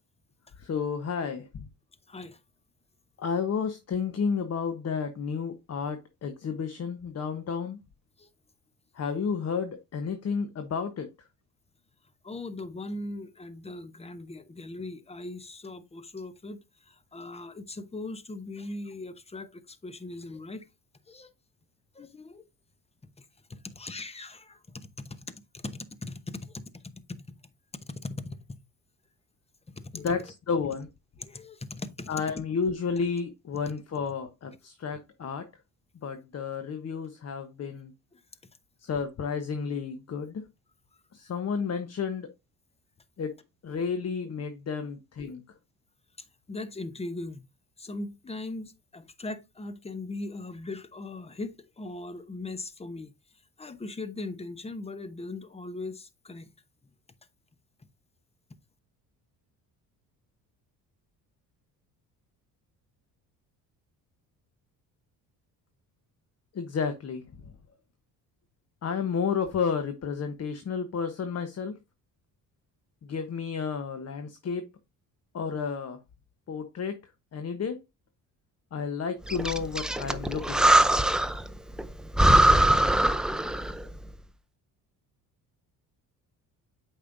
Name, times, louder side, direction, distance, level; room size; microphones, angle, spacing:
voice 1, 0.6-1.6 3.2-7.8 8.9-11.1 29.9-30.9 32.1-35.5 36.0-37.9 38.8-40.4 41.1-42.3 43.2-43.4 43.6-45.4 66.5-67.5 68.8-71.8 73.0-74.6 75.3-76.0 76.5-77.0 77.3-77.8 78.7-80.8, left 6 dB, 40° left, 1.1 m, -31 dB
voice 2, 2.1-2.4 8.2-8.3 12.2-20.7 21.1-21.3 21.9-22.4 23.2-23.3 23.5-27.4 27.8-28.4 29.7-30.2 31.2-32.1 38.1-38.2 44.8-44.9 45.3-45.4 46.2-47.4 47.8-53.1 53.6-56.5, left 2 dB, 15° left, 0.9 m, -39 dB
Breathing, 79.3-81.5 81.8-81.9 82.1-83.8, right 1 dB, ahead, 0.5 m, -22 dB
8.4 x 5.6 x 2.6 m
cardioid pair, 90°, 38 cm